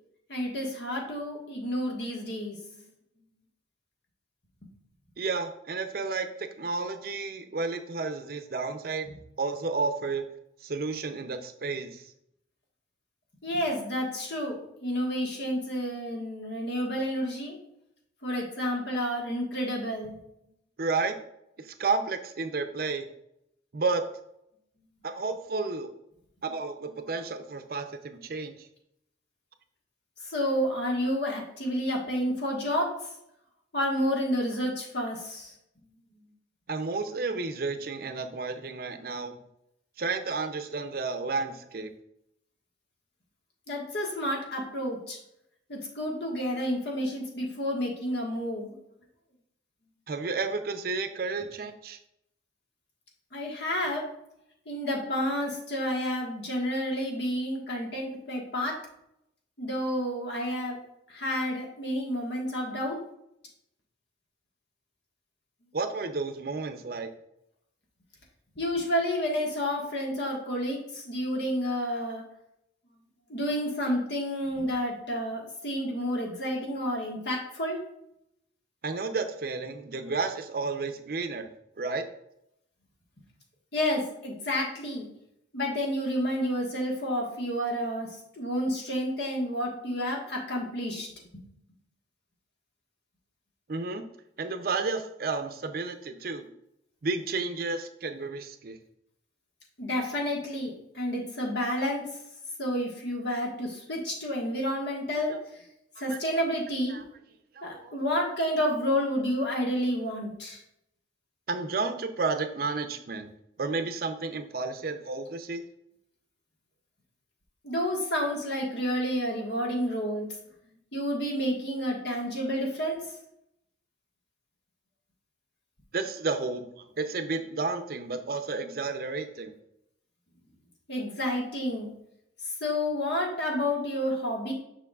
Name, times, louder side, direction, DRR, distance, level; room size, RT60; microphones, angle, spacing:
voice 1, 0.3-2.8 13.4-17.6 18.2-20.2 30.2-32.9 33.7-35.5 43.7-45.2 45.7-48.7 53.3-54.1 54.6-58.8 59.6-60.8 61.1-63.0 68.5-72.2 73.3-77.8 83.7-85.1 85.5-88.1 88.4-91.1 91.3-91.4 99.8-102.0 102.6-105.3 106.0-107.0 107.6-110.6 117.6-120.3 120.9-123.0 130.9-131.9 132.6-134.5, equal, 70° left, -1 dB, 1.5 m, -30 dB
voice 2, 5.2-9.1 9.4-10.3 10.6-12.0 20.8-21.2 21.6-23.1 23.7-24.0 25.0-25.9 26.4-28.7 36.7-39.3 40.0-41.9 50.1-52.0 65.7-67.1 78.8-81.5 81.8-82.1 93.7-94.0 94.4-96.5 97.0-98.8 106.1-106.2 106.9-107.0 107.5-107.9 111.5-113.3 113.6-115.6 125.9-129.5, right 4 dB, 55° right, 8 dB, 0.5 m, -31 dB
6.9 x 5.7 x 2.4 m, 0.79 s
head